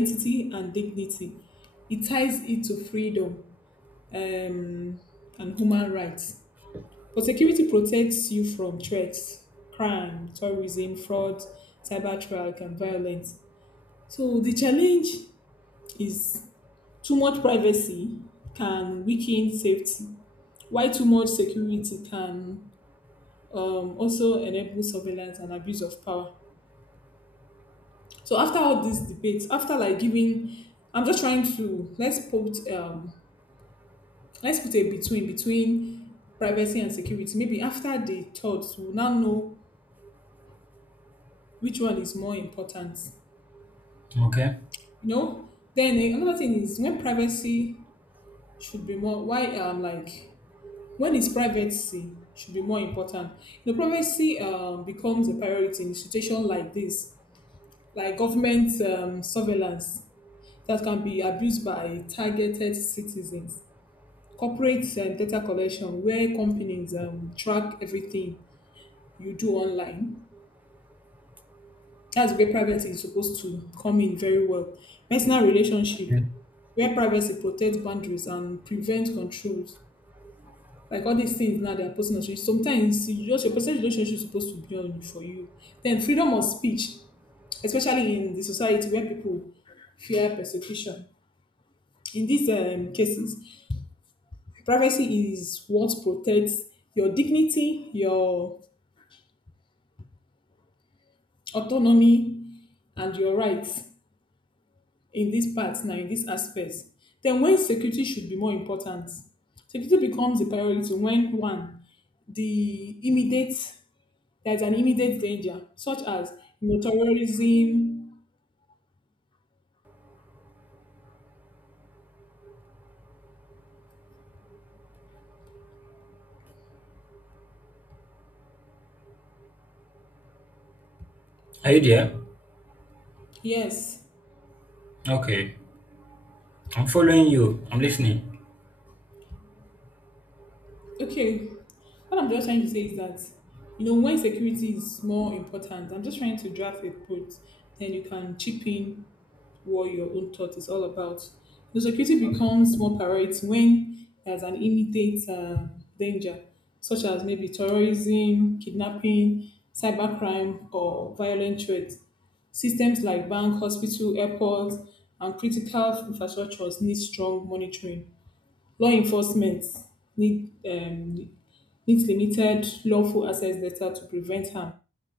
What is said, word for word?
identity and dignity. It ties it to freedom um, and human rights. But security protects you from threats, crime, terrorism, fraud, cyber track, and violence. So the challenge is too much privacy can weaken safety, while too much security can um, also enable surveillance and abuse of power. So after all these debates, after like giving, I'm just trying to let's put um let's put a between between privacy and security. Maybe after the thoughts, we'll now know which one is more important. Okay. You know. Then another thing is when privacy should be more. Why um like when is privacy should be more important. You know, privacy um becomes a priority in a situation like this, like government um, surveillance that can be abused by targeted citizens, corporate um, data collection where companies um, track everything you do online. That's where privacy is supposed to come in very well. Personal relationship Yeah. where privacy protects boundaries and prevents controls. Like all these things now they're posting on social. Sometimes you just your personal relationship is supposed to be on for you. Then freedom of speech, especially in the society where people fear persecution. In these um, cases, privacy is what protects your dignity, your autonomy, and your rights in this part now, in this aspects. Then when security should be more important, security becomes a priority when one, the immediate there's an immediate danger, such as you know, terrorism, Are you there? yes, Okay. I'm following you. I'm listening. okay. What I'm just trying to say is that, you know, when security is more important, I'm just trying to draft a quote, then you can chip in what your own thought is all about. The security becomes more priority when there's an immediate uh, danger, such as maybe terrorism, kidnapping, cybercrime, or violent threats. Systems like bank, hospital, airports, and critical infrastructures need strong monitoring. Law enforcement need um, needs limited lawful access data to prevent harm.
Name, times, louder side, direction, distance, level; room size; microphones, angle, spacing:
voice 1, 0.0-1.4 1.9-3.4 4.1-5.0 5.4-6.4 7.2-9.4 9.7-13.4 14.2-15.3 16.0-16.4 17.0-18.3 18.5-20.2 20.7-22.7 23.5-26.3 28.3-33.2 34.4-39.6 41.6-43.1 45.0-45.5 45.8-47.8 48.6-50.3 51.0-57.0 58.0-60.0 60.7-63.6 64.4-68.4 68.8-68.9 69.2-70.3 72.1-76.2 76.8-79.7 80.9-87.0 87.5-89.5 89.8-91.0 92.0-93.8 94.7-96.6 97.0-98.6 101.5-102.7 103.0-103.8 105.1-106.8 107.2-109.2 109.7-111.9 112.3-113.7 114.4-118.2 133.4-134.0 141.0-141.6 142.1-143.3 143.8-147.4 147.8-149.1 149.7-151.3 151.7-156.4 156.8-159.5 159.8-162.0 162.5-164.9 165.2-168.1 168.8-169.8 170.2-171.3 171.9-174.7, left 2 dB, 25° left, 0.7 m, -26 dB
voice 2, 44.1-44.6 50.7-50.8 76.1-76.2 131.6-132.2 135.0-135.5 136.7-138.2 141.0-141.2, right 1 dB, 10° right, 1.1 m, -21 dB
11.5 x 9.9 x 4.1 m
head